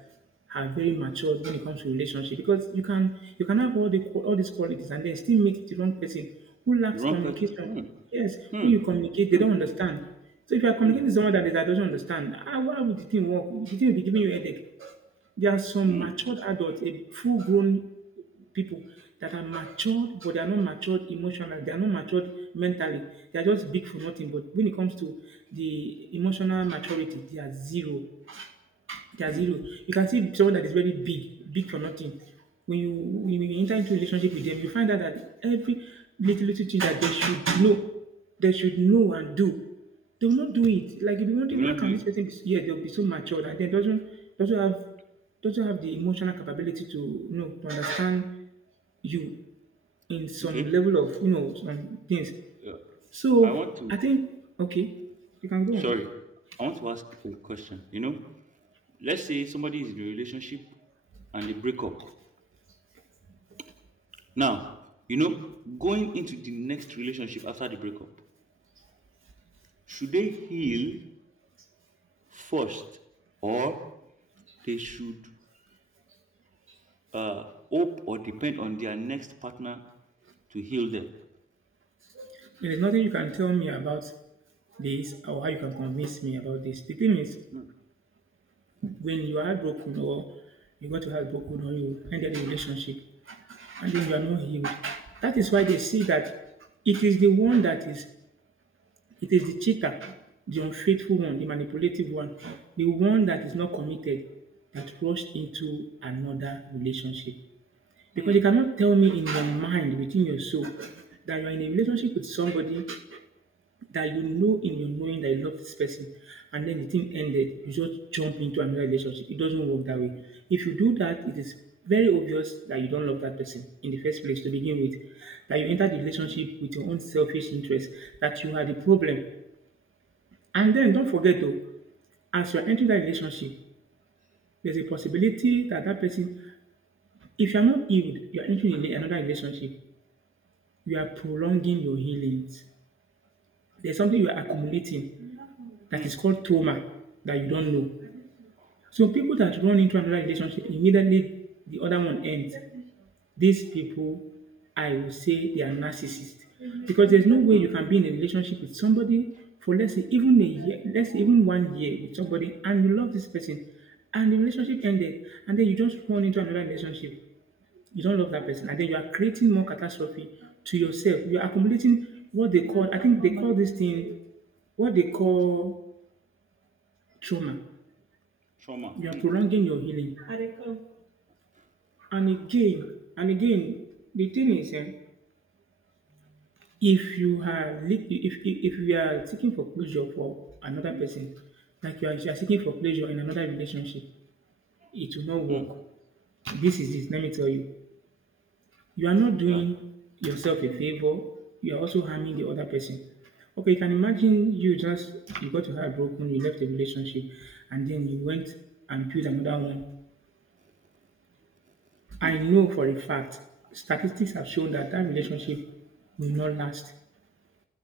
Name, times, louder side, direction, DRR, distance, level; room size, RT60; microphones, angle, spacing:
voice 1, 0.5-6.3 6.7-7.7 8.1-8.4 8.6-10.0 10.5-14.5 14.8-14.9 15.4-17.8 18.5-18.8 19.2-23.0 23.3-25.1 25.5-28.0 28.3-28.5 28.9-32.1 32.7-37.8 38.4-39.6 40.2-44.0 44.4-44.8 45.4-48.2 49.0-49.3 50.1-52.3 53.1-53.5 53.9-54.2 54.6-54.9 55.4-55.9 61.4-61.5 82.2-82.3 82.6-84.1 84.8-87.3 88.8-90.2 90.8-93.0 93.3-96.3 96.9-98.0 99.3-100.1 100.5-104.2 104.7-107.3 108.2-110.9 111.3-113.2 113.9-116.0 116.3-120.1 120.5-121.5 121.9-129.2 130.5-131.5 132.3-133.5 134.6-136.3 137.4-139.7 140.9-142.6 143.8-146.8 147.2-148.2 148.9-151.3 151.7-152.8 153.4-154.2 154.8-156.3 156.6-159.3 159.7-163.6 164.1-167.1 167.9-170.3 170.7-172.0 172.3-174.2 174.8-175.7 177.2-177.6 179.0-180.8 182.1-182.9 183.2-183.8 184.1-184.9 186.8-190.3 190.6-191.3 191.8-194.0 194.9-195.6 196.4-197.6 199.0-199.8 200.2-201.2 201.6-203.0 203.6-208.4 208.9-209.8 212.2-213.2 213.7-215.6 216.2-216.8, right 5 dB, 80° right, 6 dB, 2.2 m, -26 dB
voice 2, 6.9-7.3 7.6-7.8 8.5-8.7 9.3-9.4 10.8-11.0 15.9-16.1 29.3-29.4 41.5-42.0 50.4-50.7 52.6-52.8 53.4-53.9 55.7-56.1 56.6-58.2 59.0-60.6 61.3-61.9 64.4-65.4 65.7-68.1 69.9-71.0 72.3-72.8 73.4-73.8 74.6-75.2 77.1-77.4 77.7-79.8 80.5-81.1 87.5-87.7 108.2-108.4 145.9-146.1 157.5-157.6 178.7-179.2 195.5-195.7 199.5-199.6 212.2-212.4, right 3 dB, 40° right, 6 dB, 3.4 m, -31 dB
30.0 x 15.5 x 9.0 m, 0.80 s
cardioid pair, 55°, 21 cm